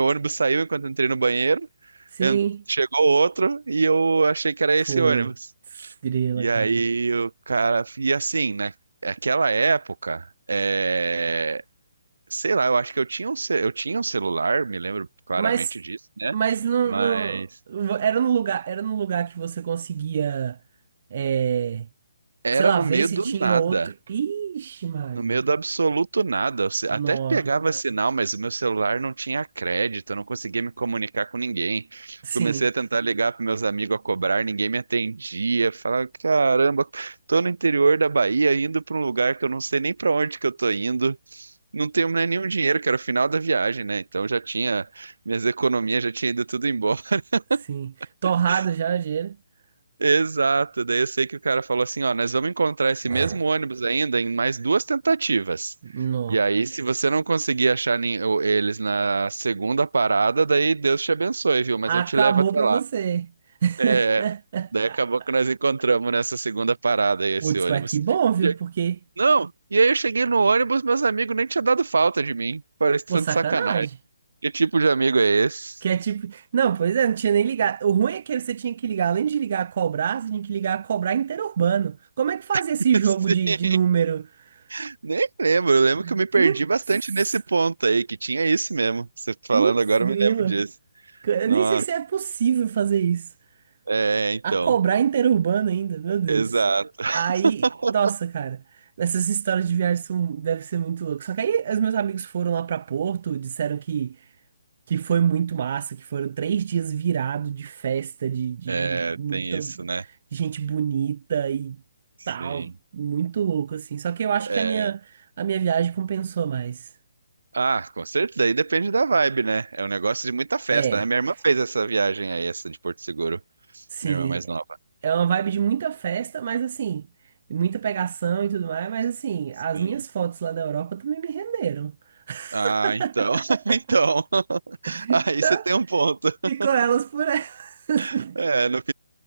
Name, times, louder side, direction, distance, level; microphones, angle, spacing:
voice 1, 0.0-1.7 2.2-2.4 2.7-5.5 5.7-5.9 6.4-8.7 9.0-11.6 12.3-16.3 16.9-17.5 22.4-23.9 25.1-47.6 48.5-48.6 50.0-62.8 63.8-64.3 64.7-68.0 68.4-68.5 69.2-73.9 74.4-75.8 82.5-82.6 83.3-83.8 84.7-90.7 91.5-91.8 93.9-94.7 96.3-97.9 108.7-110.0 112.4-112.7 114.5-114.9 117.5-123.4 123.7-124.6 129.7-129.9 132.5-136.4 138.0-138.9, right 4 dB, 80° right, 1.1 m, -23 dB
voice 2, 2.1-2.6 4.9-5.3 5.7-6.8 15.4-15.7 16.3-20.6 21.1-21.9 22.5-23.8 24.1-25.4 26.9-27.5 32.2-32.7 47.7-47.9 48.2-49.4 53.1-53.4 55.9-56.4 61.9-63.3 63.6-65.0 67.4-68.9 73.1-73.9 75.8-84.6 86.0-86.6 89.5-90.5 91.2-93.3 94.4-96.5 97.1-98.6 99.0-104.2 104.9-110.1 110.3-111.8 112.3-115.0 115.4-116.9 120.7-121.0 123.9-124.4 125.0-127.0 127.5-131.9 132.3-133.8 134.9-135.6 136.5-138.4, right 8 dB, 50° right, 1.5 m, -25 dB
hypercardioid pair, 155°, 0 cm